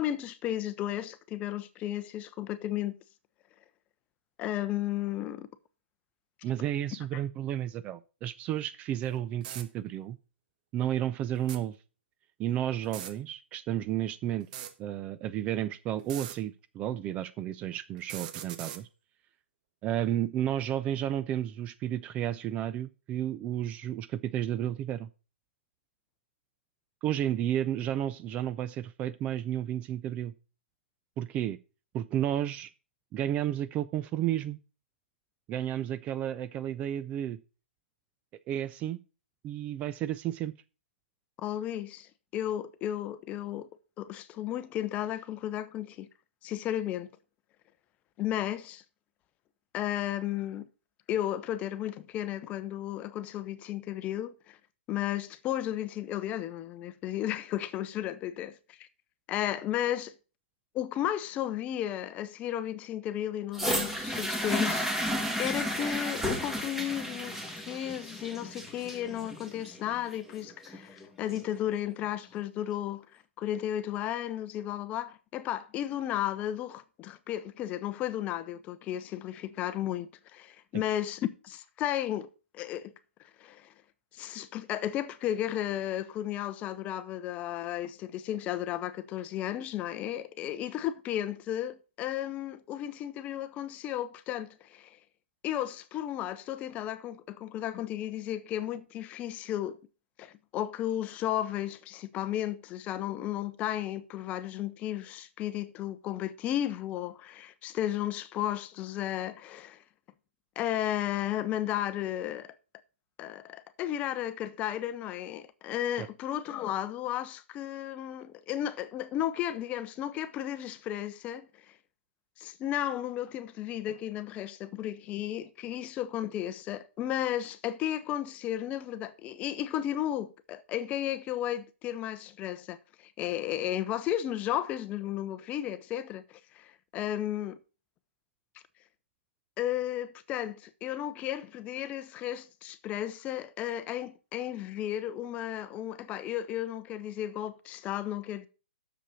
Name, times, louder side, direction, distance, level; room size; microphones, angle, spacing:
voice 1, 0.0-2.9 4.4-5.5 41.4-43.7 44.0-46.1 46.4-47.1 48.2-48.8 49.7-50.7 51.1-54.6 54.9-58.9 59.3-60.1 60.7-73.0 73.4-82.3 82.5-82.9 83.4-83.7 84.1-95.0 95.4-99.8 100.2-109.8 110.6-112.5 113.2-121.5 122.4-132.8 133.0-137.6 139.6-148.5, left 12 dB, 20° left, 0.7 m, -34 dB
voice 2, 6.4-10.2 10.7-11.8 12.4-14.5 14.8-18.9 19.8-25.1 27.0-30.3 31.2-31.6 31.9-32.7 33.1-34.6 35.5-37.4 38.5-39.0 39.4-40.5 80.7-80.8 116.0-116.1, right 11 dB, 20° right, 0.4 m, -32 dB
sound 1, 9.0-9.1 9.4-9.7 11.4-11.6 12.8-13.1 14.4-14.7 16.0-16.4 18.0-18.8, right 10 dB, 45° right, 1.1 m, -40 dB
sound 2, 63.5-71.5 72.3-72.4, equal, 5° right, 1.7 m, -33 dB
7.5 x 6.9 x 6.3 m
hypercardioid pair, 135°, 6 cm